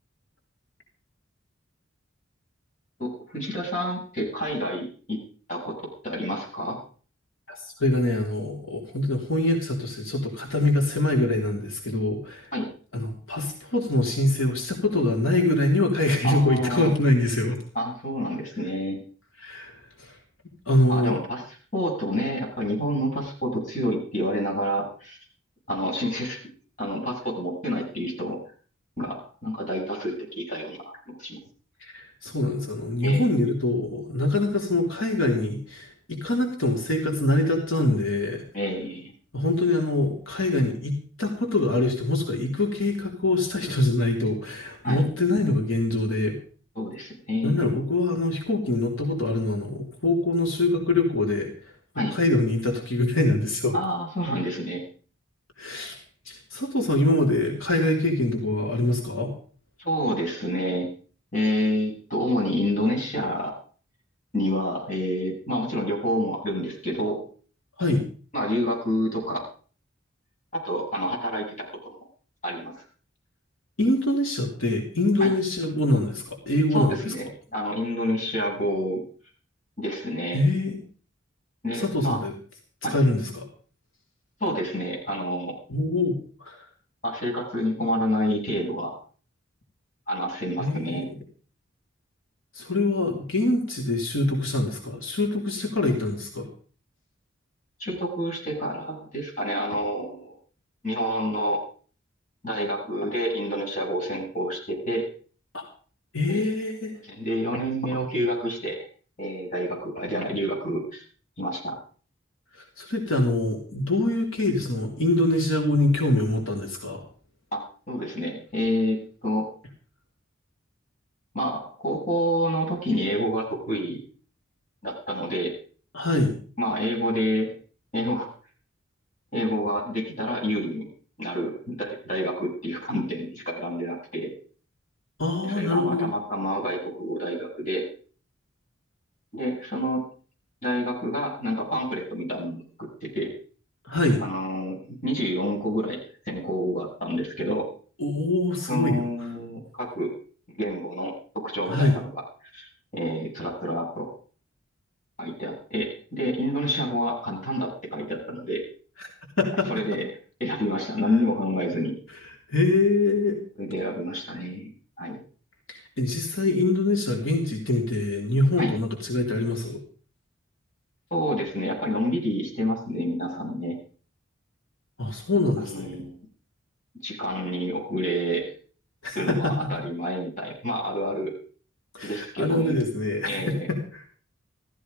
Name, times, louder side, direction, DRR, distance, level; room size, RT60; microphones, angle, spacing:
voice 1, 3.0-5.2 5.5-6.8 12.5-12.7 16.2-16.9 17.7-19.0 20.9-21.4 21.7-25.2 25.7-26.4 26.8-28.4 29.0-31.4 33.0-33.3 38.5-39.1 44.8-45.0 46.8-47.6 51.9-52.1 53.7-54.8 59.8-60.9 61.3-63.5 64.3-67.2 68.3-69.4 70.5-71.9 72.4-72.8 75.2-75.3 76.7-77.3 77.5-79.0 79.8-80.4 81.6-82.2 82.8-83.0 84.4-85.5 87.0-89.0 90.1-91.0 97.8-100.4 100.8-101.7 102.4-105.1 106.3-106.4 107.1-108.8 109.2-111.0 111.4-111.8 117.5-119.5 121.3-124.0 124.8-125.5 126.6-127.5 127.9-128.3 129.3-130.9 131.2-134.3 135.4-137.9 139.3-140.0 140.6-143.3 144.2-144.8 145.0-147.7 148.7-150.1 150.5-152.1 152.5-154.1 155.2-158.6 159.7-160.1 160.4-161.9 163.6-164.7 165.0-165.2 168.6-168.7 171.1-173.8 175.7-176.2 177.0-178.5 179.1-181.3 182.0-182.7 183.3-183.7, equal, 40° left, -1 dB, 7.7 m, -28 dB
voice 2, 7.5-12.5 12.9-17.6 19.4-20.2 20.6-21.2 31.8-38.4 39.3-46.4 47.4-51.5 51.9-53.7 55.6-56.0 56.2-59.3 67.8-68.0 73.8-77.0 80.3-80.8 81.7-82.3 82.9-83.5 85.7-86.6 90.6-91.1 92.5-96.5 105.5-105.6 106.1-106.9 112.8-117.0 125.9-126.3 135.2-136.1 143.9-144.2 148.0-149.1 151.7-152.0 159.0-159.1 159.4-160.0 162.5-163.4 165.7-169.8 175.0-175.9 179.0-179.7 181.9-184.0, left 2 dB, 85° left, 0 dB, 3.4 m, -24 dB
16.0 x 14.5 x 5.2 m, 0.41 s
head